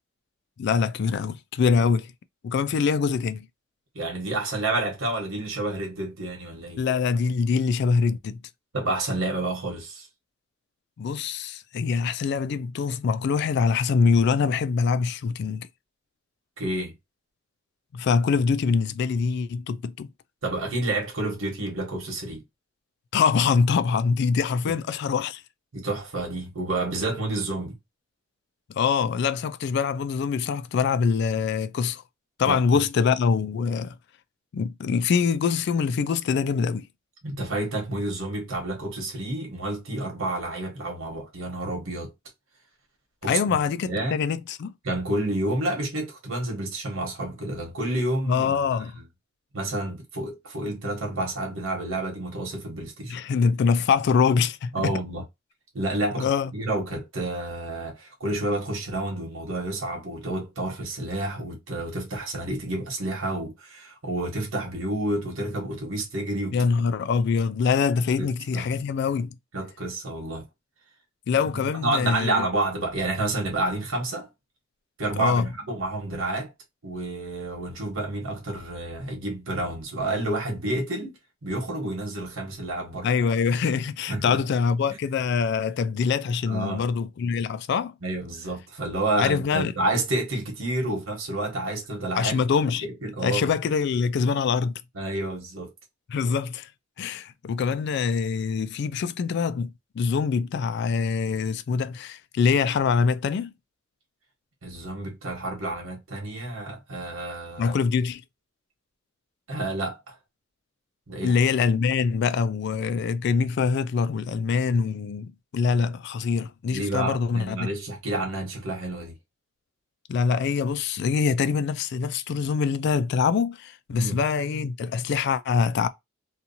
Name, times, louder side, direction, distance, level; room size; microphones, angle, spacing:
voice 1, 0.6-2.1 2.4-3.5 6.8-8.4 11.0-15.7 17.9-20.1 23.1-25.4 28.7-32.0 32.4-34.0 34.5-36.9 43.3-44.7 48.3-49.0 53.1-54.9 56.2-56.5 66.5-69.4 71.3-72.5 75.2-75.5 83.0-87.9 89.2-89.7 92.1-92.9 93.2-94.7 96.1-96.7 97.0-103.5 107.6-108.2 111.2-117.7 120.1-125.9, left 5 dB, 55° left, 0.3 m, -24 dB
voice 2, 3.9-6.8 8.7-10.1 16.6-16.9 20.4-22.4 24.6-24.7 25.7-27.7 32.4-32.8 37.2-42.1 43.2-43.6 43.9-44.2 44.8-48.6 49.5-53.2 54.7-55.2 55.7-66.6 68.2-68.6 69.5-70.4 71.5-74.3 75.0-76.5 76.8-83.1 84.1-84.4 86.5-86.8 88.0-92.4 92.8-93.5 94.9-95.7 104.6-107.7 109.5-110.1 111.1-111.4 116.7-119.2 123.9-124.2, right 2 dB, 85° right, 1.3 m, -29 dB
2.8 x 2.4 x 2.5 m
head